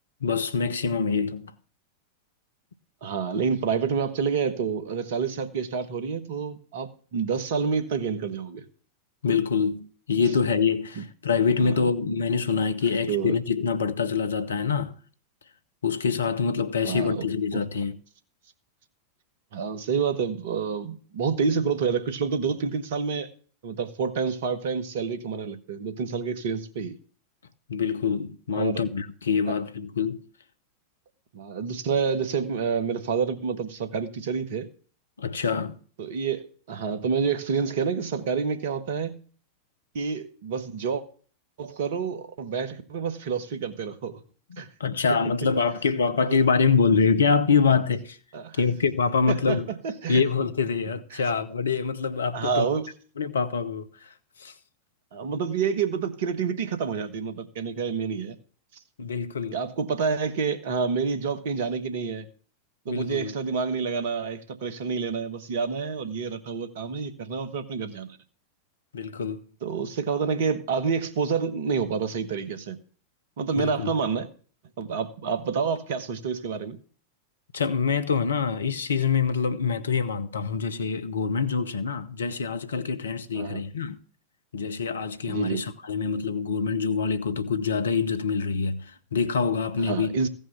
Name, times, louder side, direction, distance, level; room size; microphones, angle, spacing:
voice 1, 0.2-1.5 9.2-15.0 15.8-18.0 27.7-30.2 35.2-35.8 44.5-48.2 48.5-49.7 50.1-52.7 53.2-54.5 59.0-59.6 62.9-63.3 68.9-69.5 73.6-73.9 77.5-84.0 84.5-90.2, left 5 dB, 70° left, 0.9 m, -25 dB
voice 2, 3.0-8.6 11.0-11.1 11.6-11.9 13.1-13.4 16.8-17.2 17.5-17.6 19.5-23.3 23.6-27.0 28.5-28.8 29.5-29.6 31.3-34.7 36.0-39.2 39.9-41.0 41.6-44.2 44.6-44.7 46.2-46.4 48.3-48.6 49.3-49.6 49.8-50.2 51.1-51.3 52.3-52.9 55.1-58.4 59.5-62.3 62.8-68.2 69.6-72.8 73.4-74.3 74.8-76.8 83.3-83.6 85.3-85.6 89.8-90.3, right 6 dB, 55° right, 1.3 m, -28 dB
15.5 x 5.4 x 7.0 m
figure-of-eight pair, 90°, 0 cm